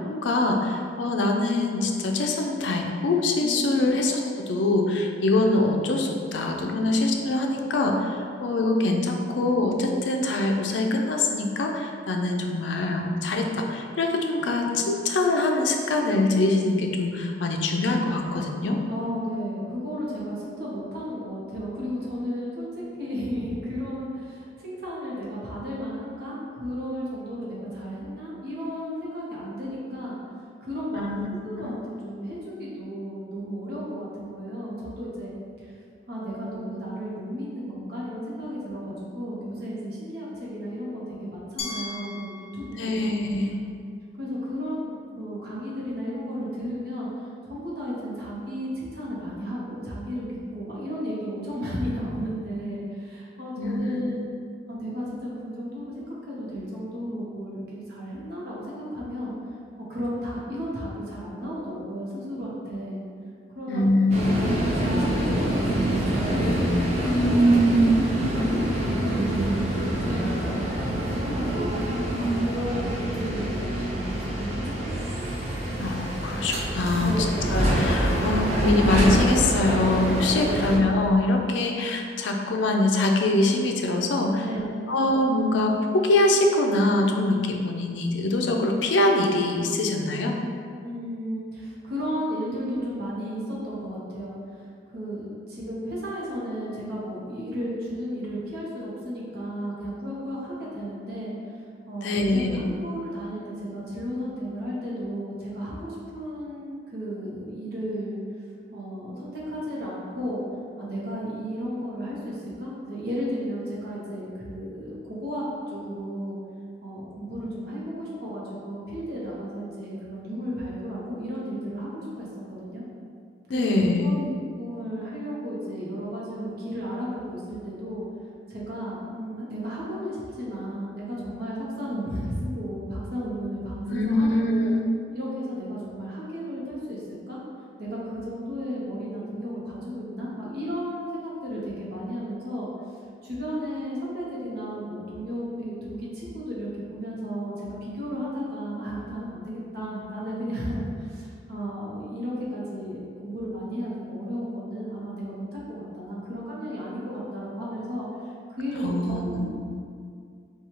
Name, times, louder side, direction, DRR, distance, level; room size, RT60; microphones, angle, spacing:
voice 1, 0.1-18.8 30.9-31.3 31.6-31.8 42.8-43.6 53.6-54.0 63.7-64.1 75.8-77.1 77.5-84.5 84.9-90.4 102.0-102.6 123.5-124.1 133.9-134.9 158.8-159.5, left 2 dB, 85° left, 2 dB, 0.4 m, -24 dB
voice 2, 3.4-4.0 6.7-7.1 18.9-30.2 30.6-35.3 35.6-35.7 36.1-42.9 44.2-47.1 47.4-54.2 54.7-59.3 59.9-63.0 63.5-64.1 64.7-66.6 66.8-68.0 68.4-68.6 69.0-75.0 77.0-77.2 80.4-80.7 84.4-84.9 90.8-94.6 94.9-108.2 108.7-110.4 110.8-115.4 115.7-116.4 116.8-122.8 123.5-123.6 124.0-124.3 124.6-128.0 128.5-134.7 135.1-137.0 137.3-137.4 137.8-142.7 143.2-158.1 158.5-159.5, equal, 60° right, -6 dB, 0.9 m, -33 dB
Glass, 41.6-44.5, left 4 dB, 30° left, 0.6 m, -40 dB
sound 1, 64.1-80.8, right 1 dB, 35° right, 0.6 m, -25 dB
4.8 x 2.3 x 3.0 m, 2.2 s
head